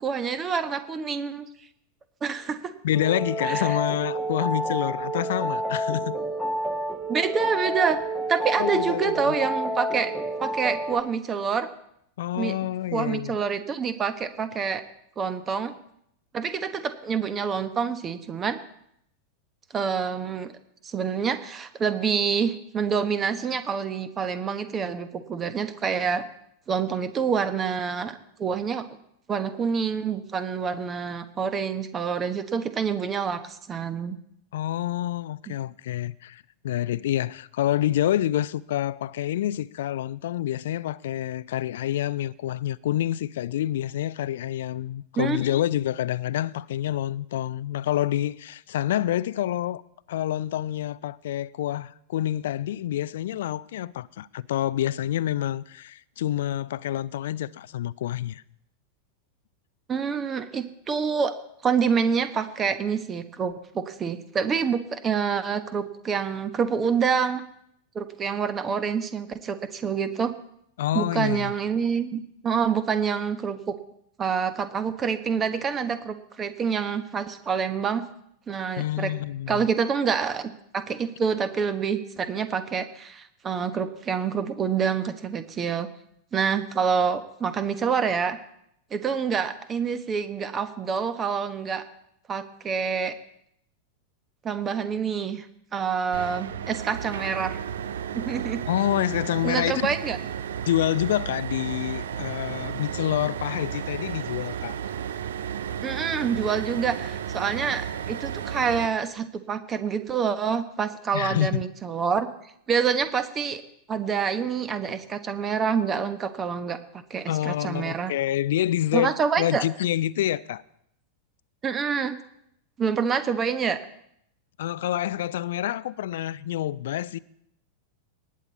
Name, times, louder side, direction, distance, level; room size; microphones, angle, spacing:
voice 1, 0.0-1.5 2.2-2.7 3.4-3.7 7.1-8.0 8.3-10.1 10.4-11.7 12.4-12.5 12.9-14.8 15.2-15.7 16.3-18.6 19.7-20.5 20.8-26.2 26.7-28.8 29.3-34.2 35.5-35.6 45.2-45.6 59.9-61.3 61.6-67.4 67.9-70.3 70.9-73.7 74.2-78.0 78.5-79.1 79.5-85.9 86.3-88.4 88.9-91.8 92.3-93.2 94.4-95.5 95.7-97.6 98.1-98.6 99.4-100.2 105.8-112.3 112.7-113.6 113.9-116.8 117.1-118.1 118.9-119.6 121.6-122.2 122.8-123.8, right 6 dB, 20° right, 1.1 m, -27 dB
voice 2, 2.8-6.1 8.6-9.3 12.2-13.3 34.5-49.8 50.1-58.4 70.8-71.5 78.8-79.6 98.7-99.9 100.7-104.8 111.1-111.6 117.3-120.6 124.6-127.2, left 12 dB, 55° left, 0.4 m, -27 dB
sound 1, 2.9-11.0, right 1 dB, ahead, 1.1 m, -29 dB
sound 2, 96.1-108.9, right 8 dB, 60° right, 0.6 m, -33 dB
19.0 x 8.5 x 4.1 m
figure-of-eight pair, 90°, 0 cm